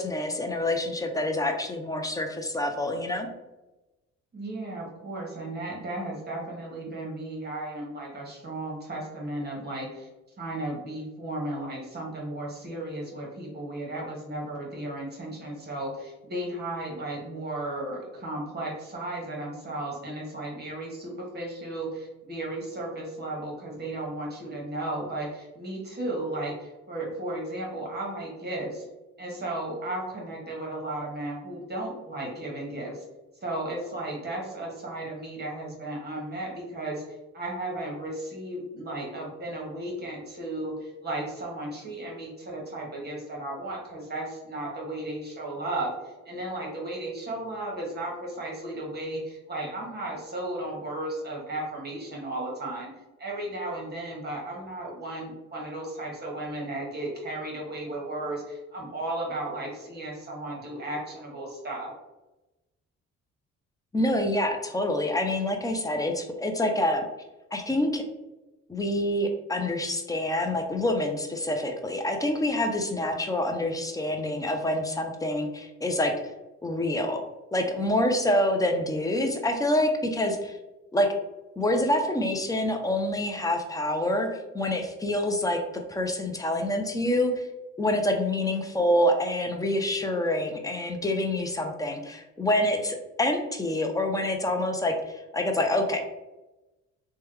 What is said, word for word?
in a relationship that is actually more surface level, you know? Yeah, of course. And that that has definitely been me. I am like a strong testament of like trying to be forming like something more serious with people where that was never their intention. So they hide like more complex sides of themselves. And it's like very superficial, very surface level because they don't want you to know. But me too, like for for example, I like gifts. And so I've connected with a lot of men who don't like giving gifts, so it's like that's a side of me that has been unmet because I haven't received like uh, been awakened to like someone treating me to the type of gifts that I want because that's not the way they show love. And then like the way they show love is not precisely the way like I'm not sold on words of affirmation all the time. Every now and then, but I'm not one one of those types of women that get carried away with words. I'm all about like seeing someone do actionable stuff. No, yeah, totally. I mean, like I said, it's it's like a I think we understand, like women specifically. I think we have this natural understanding of when something is like real, like more so than dudes. I feel like because like words of affirmation only have power when it feels like the person telling them to you, when it's like meaningful and reassuring and giving you something. When it's empty or when it's almost like like it's like okay,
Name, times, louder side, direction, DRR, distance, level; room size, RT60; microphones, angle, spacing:
voice 1, 0.0-3.3 63.9-67.0 67.5-68.0 68.7-76.1 76.6-77.2 77.5-80.6 80.9-81.1 81.6-85.6 85.9-87.4 87.8-96.0, left 1 dB, 10° left, 4 dB, 0.5 m, -26 dB
voice 2, 4.3-10.1 10.4-28.8 29.2-33.0 33.4-37.0 37.3-52.9 53.2-61.9, right 1 dB, 35° right, -3 dB, 1.2 m, -35 dB
3.2 x 2.2 x 3.1 m, 1.0 s
cardioid pair, 90°, 30 cm